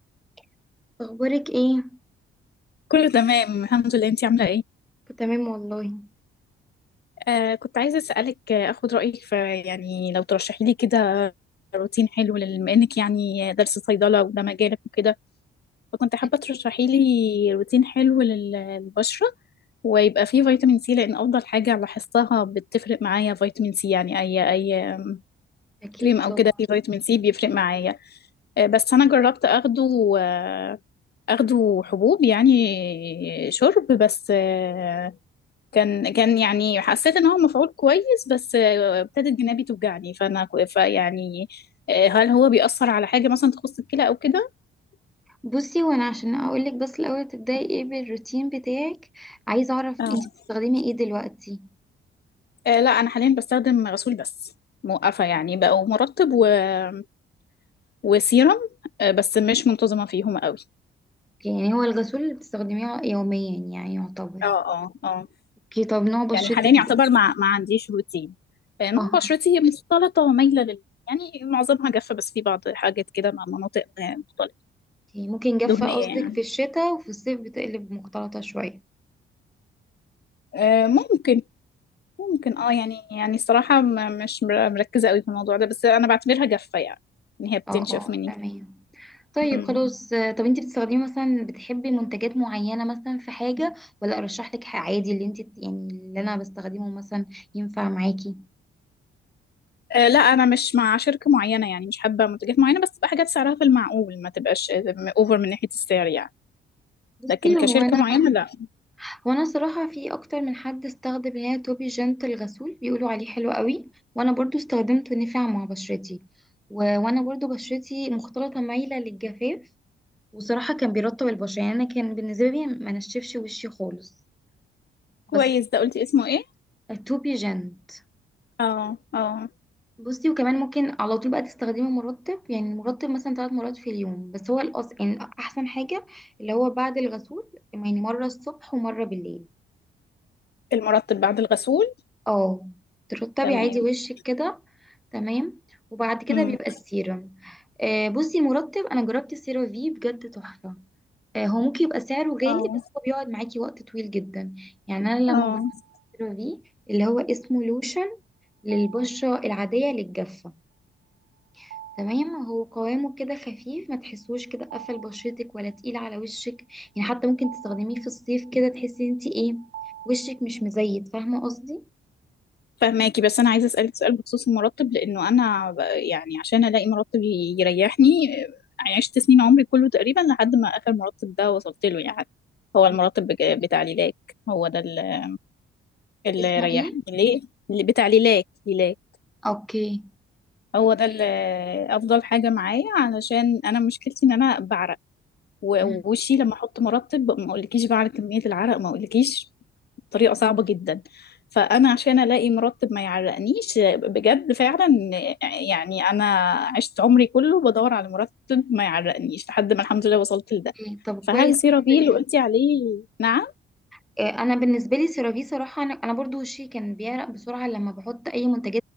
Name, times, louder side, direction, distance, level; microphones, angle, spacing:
voice 1, 1.0-1.9 5.2-6.1 25.8-26.4 45.4-51.7 61.4-64.5 65.7-66.6 69.0-69.2 75.1-78.8 87.7-98.5 107.2-108.2 109.0-116.2 116.7-119.7 120.3-124.1 125.3-125.4 126.9-128.0 130.0-137.5 137.7-139.5 142.3-142.8 143.1-144.6 145.1-145.6 145.9-150.8 151.3-155.6 156.2-156.6 156.9-158.2 158.6-160.5 161.6-161.7 162.0-169.7 170.1-171.8 186.4-186.9 189.4-190.1 195.8-196.0 210.8-211.6 211.9-212.0 214.2-218.8, equal, ahead, 2.7 m, -26 dB
voice 2, 2.9-4.6 7.3-11.3 11.7-15.1 16.0-19.3 19.8-25.2 26.0-28.0 28.6-30.8 31.3-35.1 35.7-41.6 41.9-44.5 50.0-50.2 52.6-54.3 54.8-57.0 58.0-58.7 59.0-60.6 64.4-65.3 66.3-68.3 68.8-70.8 71.1-74.5 75.7-76.4 80.5-81.4 82.2-86.9 87.4-88.3 89.5-89.8 99.9-106.3 107.3-108.5 125.3-126.4 128.6-129.5 140.7-141.9 143.4-143.7 146.3-146.6 152.4-152.8 155.3-155.7 172.8-182.2 182.7-184.1 184.5-185.4 186.2-188.9 190.7-195.0 195.6-199.5 200.1-210.7 211.3-213.5, left 8 dB, 55° left, 2.5 m, -21 dB
sound 1, 155.4-156.0 158.7-159.3 161.6-162.3 162.7-162.8 164.2-165.8 166.7-170.6, right 12 dB, 75° right, 7.4 m, -43 dB
cardioid pair, 90°, 20 cm